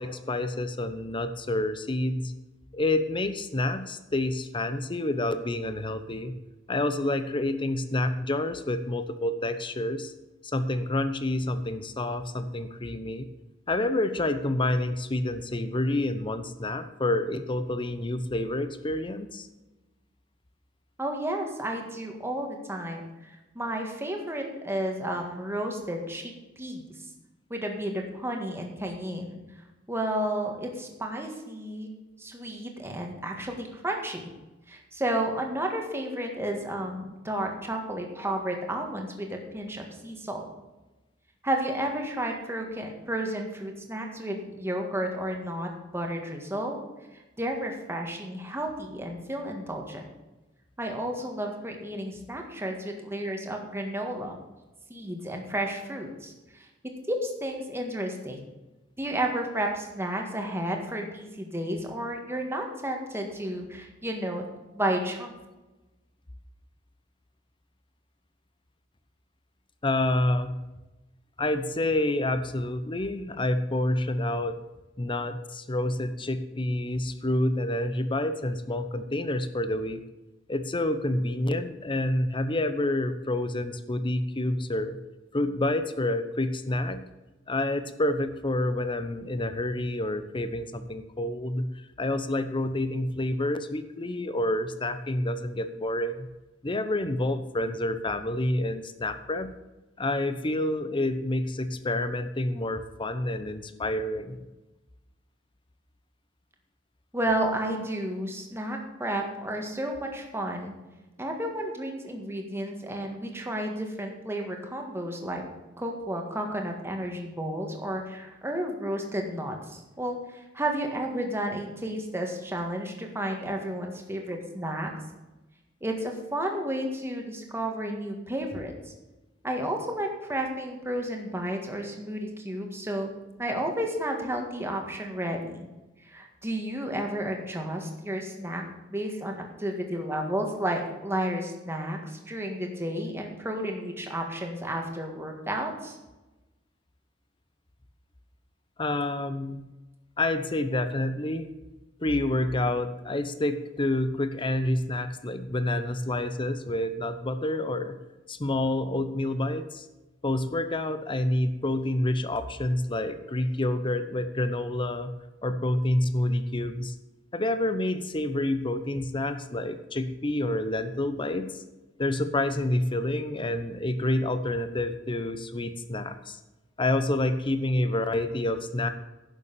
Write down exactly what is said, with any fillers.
like spices on nuts or seeds. It makes snacks taste fancy without being unhealthy. I also like creating snack jars with multiple textures, something crunchy, something soft, something creamy. Have you ever tried combining sweet and savory in one snack for a totally new flavor experience? Oh, yes, I do all the time. My favorite is um, roasted chickpeas with a bit of honey and cayenne. Well, it's spicy, sweet, and actually crunchy. So another favorite is um, dark chocolate covered almonds with a pinch of sea salt. Have you ever tried froken- frozen fruit snacks with yogurt or nut butter drizzle? They're refreshing, healthy, and feel indulgent. I also love creating snack charts with layers of granola, seeds, and fresh fruits. It keeps things interesting. Do you ever prep snacks ahead for busy days or you're not tempted to, you know, buy junk? Uh, I'd say absolutely. I portion out nuts, roasted chickpeas, fruit, and energy bites in small containers for the week. It's so convenient. And have you ever frozen smoothie cubes or fruit bites for a quick snack? Uh, it's perfect for when I'm in a hurry or craving something cold. I also like rotating flavors weekly or snacking doesn't get boring. Do you ever involve friends or family in snack prep? I feel it makes experimenting more fun and inspiring. Well, I do. Snack prep are so much fun. Everyone brings ingredients and we try different flavor combos like cocoa coconut energy balls or herb roasted nuts. Well, have you ever done a taste test challenge to find everyone's favorite snacks? It's a fun way to discover new favorites. I also like prepping frozen bites or smoothie cubes, so I always have healthy option ready. Do you ever adjust your snack based on activity levels, like lighter snacks during the day and protein rich options after workouts? Um, I'd say definitely. Pre-workout, I stick to quick energy snacks like banana slices with nut butter or small oatmeal bites. Post-workout, I need protein-rich options like Greek yogurt with granola or protein smoothie cubes. Have you ever made savory protein snacks like chickpea or lentil bites? They're surprisingly filling and a great alternative to sweet snacks. I also like keeping a variety of snacks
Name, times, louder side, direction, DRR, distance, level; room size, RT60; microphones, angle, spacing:
voice 1, 0.0-2.3 2.7-6.4 6.7-10.1 10.4-13.3 13.7-19.5 69.8-70.6 71.4-74.6 75.0-80.0 80.5-85.0 85.3-87.0 87.5-91.7 92.0-96.3 96.6-99.5 100.0-104.4 148.8-149.6 150.2-151.5 152.0-158.0 158.3-159.9 160.2-165.1 165.4-166.9 167.3-171.6 172.0-176.4 176.8-178.9, left 1 dB, 25° left, 10 dB, 0.9 m, -28 dB
voice 2, 21.0-26.8 27.5-29.4 29.9-31.9 32.2-34.3 34.7-40.5 41.4-46.8 47.1-50.1 50.8-54.4 54.9-56.7 57.1-58.4 59.0-64.4 64.8-65.3 107.1-110.7 111.2-115.4 115.8-124.9 125.8-128.9 129.4-133.1 133.4-135.7 136.0-138.6 138.9-146.0, right 1 dB, 15° right, 2 dB, 1.7 m, -32 dB
11.0 x 6.9 x 6.9 m, 1.1 s
head